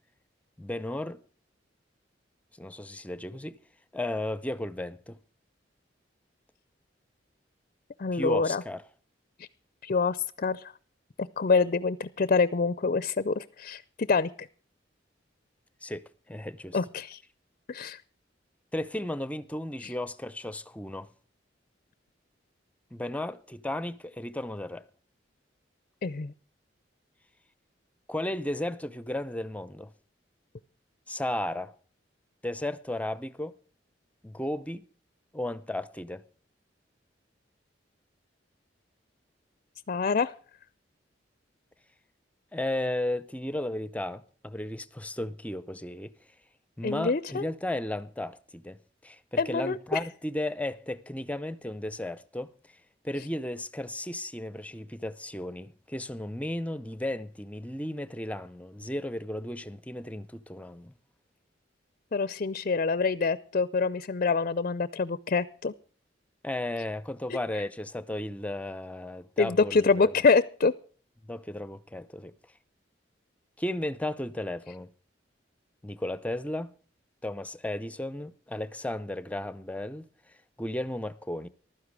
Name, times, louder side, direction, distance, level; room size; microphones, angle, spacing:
voice 1, 0.6-1.2 2.6-3.6 3.9-5.2 8.1-8.8 15.8-16.8 18.7-21.1 22.9-24.8 28.1-29.9 31.1-31.7 32.4-33.5 34.2-34.9 35.3-36.2 42.5-46.1 46.8-52.5 53.0-60.9 66.4-70.1 71.3-72.3 73.6-74.9 75.8-76.7 77.2-80.1 80.6-81.5, left 1 dB, 10° left, 0.7 m, -34 dB
voice 2, 8.0-8.6 9.8-10.7 11.4-14.3 16.7-17.2 17.7-18.0 19.8-19.9 26.0-26.3 39.9-40.3 46.8-47.4 49.4-50.0 62.1-65.7 67.3-67.4 69.4-70.7, left 4 dB, 45° left, 0.5 m, -26 dB
15.0 x 12.5 x 4.8 m
head